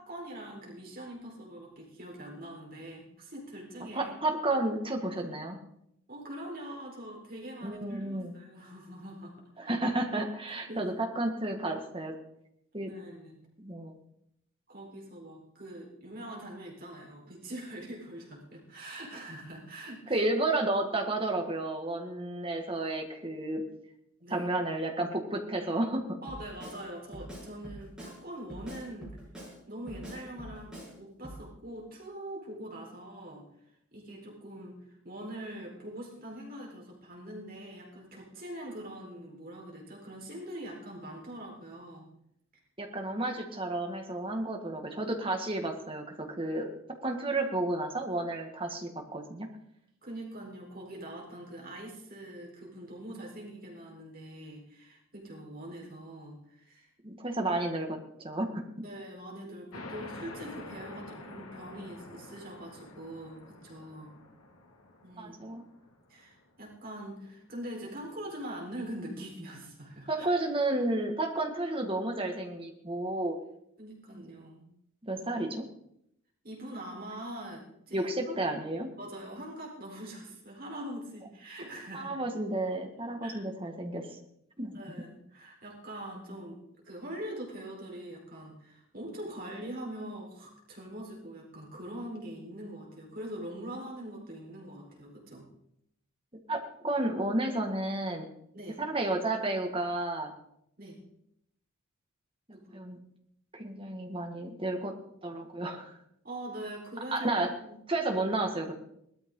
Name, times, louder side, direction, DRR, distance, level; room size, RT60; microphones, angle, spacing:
voice 1, 0.0-4.1 5.1-5.2 6.1-9.7 10.7-10.9 12.8-13.4 14.7-20.2 24.2-24.5 26.2-29.2 29.7-33.5 33.9-42.1 50.0-56.9 58.8-64.1 65.0-65.4 66.1-70.3 73.8-74.7 76.4-78.4 79.0-82.2 83.0-83.4 84.7-95.5 98.5-98.8 100.8-101.0 102.5-102.8 106.2-107.3 107.6-107.8, right 1 dB, 45° right, -2 dB, 4.1 m, -43 dB
voice 2, 3.9-5.6 7.6-8.4 9.6-12.1 12.7-12.9 13.6-13.9 20.1-23.6 24.3-26.2 42.8-46.7 47.0-49.5 57.0-58.0 58.2-58.6 65.2-65.7 70.1-73.4 75.0-75.7 77.9-78.9 81.9-84.1 84.6-84.8 96.5-98.3 98.8-100.3 102.5-103.0 103.5-105.0 105.2-105.9 107.1-107.5 107.9-108.7, right 2 dB, 25° right, 3 dB, 1.8 m, -32 dB
Drum kit, 26.3-26.8 27.1-28.2 28.5-29.5 29.9-30.9 31.2-31.4, right 1 dB, 5° right, 7.3 m, -44 dB
sound 1, 59.7-66.9, left 2 dB, 90° left, 2.1 m, -48 dB
19.5 x 12.5 x 3.8 m, 0.76 s
head